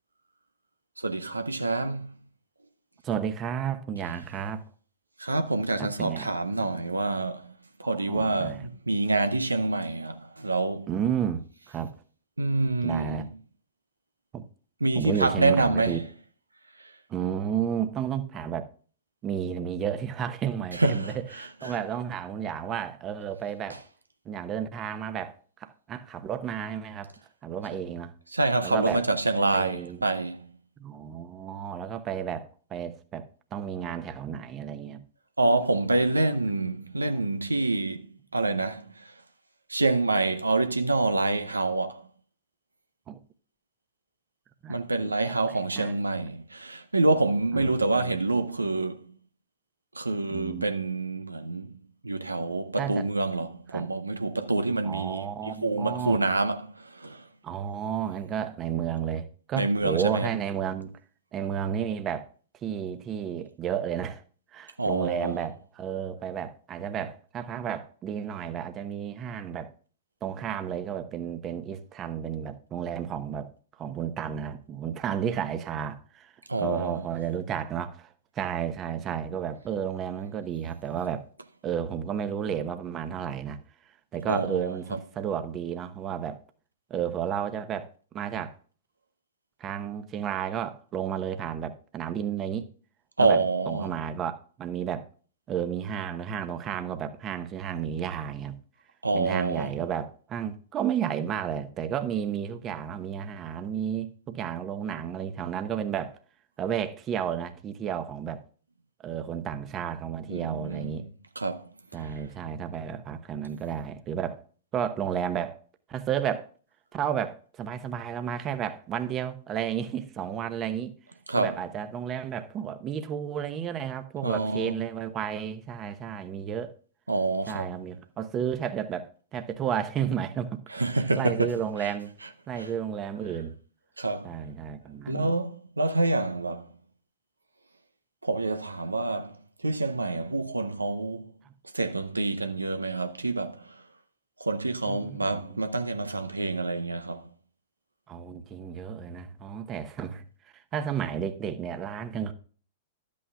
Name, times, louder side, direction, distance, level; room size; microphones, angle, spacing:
voice 1, 1.0-2.1 5.2-7.5 7.8-10.9 12.4-13.2 14.8-16.0 16.8-16.9 20.7-21.8 23.7-23.8 28.3-30.5 35.4-39.1 39.7-42.0 44.7-49.1 49.9-51.7 52.0-57.3 59.6-60.3 64.8-65.4 76.5-77.0 84.3-85.0 93.2-93.9 99.0-99.8 110.3-111.1 111.4-112.2 121.3-121.6 124.2-124.8 127.1-127.7 130.7-131.9 132.2-132.3 132.6-132.7 134.0-134.3 135.1-136.7 138.2-141.3 141.7-143.8 144.4-147.3, right 2 dB, 85° right, 0.6 m, -27 dB
voice 2, 3.0-4.6 5.8-6.3 6.6-6.7 8.1-8.6 10.9-11.9 12.8-13.3 14.3-14.4 15.0-16.0 17.1-18.7 19.2-23.8 24.2-27.1 27.4-28.1 28.6-29.0 29.5-30.0 30.8-33.3 33.5-35.0 43.1-43.2 44.6-45.9 47.5-48.2 50.3-50.7 52.8-52.9 53.7-53.9 54.8-56.2 57.4-60.9 61.3-62.3 62.6-64.2 64.5-69.7 70.2-73.5 73.8-76.3 76.6-81.2 81.6-83.6 84.1-86.4 86.9-88.5 89.6-92.7 93.2-93.4 93.7-94.3 94.6-95.1 95.5-98.5 99.1-106.2 106.6-108.4 109.0-111.1 111.9-114.3 114.7-115.6 115.9-116.5 116.9-120.9 121.3-126.7 127.5-130.6 131.2-132.1 132.5-133.5 134.2-135.3 144.9-145.6 148.1-150.2 150.5-152.3, right 8 dB, 25° right, 0.9 m, -32 dB
12.5 x 8.5 x 2.3 m
figure-of-eight pair, 105°, 0 cm